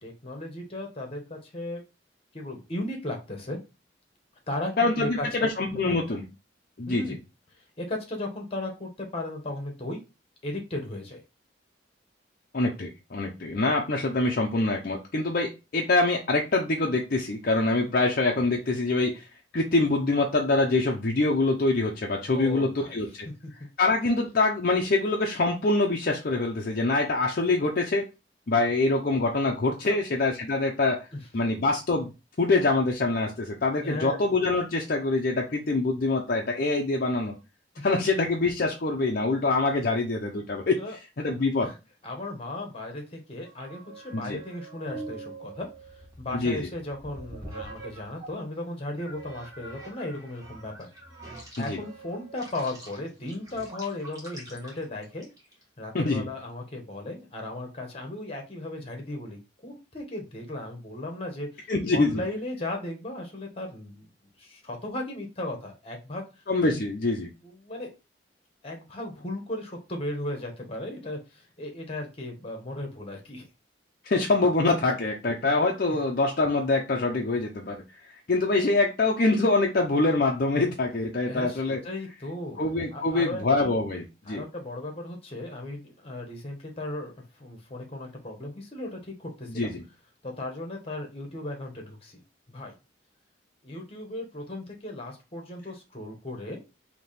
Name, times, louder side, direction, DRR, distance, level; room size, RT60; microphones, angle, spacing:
voice 1, 0.0-1.8 2.3-3.6 4.5-5.3 5.8-6.0 6.9-7.2 7.8-10.0 10.4-11.2 22.3-23.1 29.8-30.0 33.8-34.2 37.8-38.0 40.8-40.9 41.6-41.7 42.0-45.7 46.2-50.9 51.6-55.3 55.8-61.7 61.9-64.1 64.4-66.3 67.4-67.9 68.6-73.5 81.3-82.6 82.9-83.7 84.3-87.1 87.4-89.7 90.2-92.2 92.5-92.7 93.6-96.6, left 1 dB, 35° left, 2 dB, 1.2 m, -36 dB
voice 2, 4.8-6.3 6.8-7.2 12.5-19.3 19.5-23.3 23.8-28.0 28.5-31.0 31.3-32.1 32.4-37.3 37.8-40.8 41.2-41.7 44.1-44.4 46.3-46.7 51.6-51.8 55.9-56.3 61.7-62.2 66.5-67.3 74.0-77.8 78.3-81.8 82.6-84.4 89.5-89.8, left 2 dB, 55° left, 0 dB, 0.6 m, -25 dB
sound 1, 43.5-48.4 49.0-55.6, right 2 dB, 20° right, 1.4 m, -44 dB
3.5 x 2.9 x 4.2 m, 0.28 s
head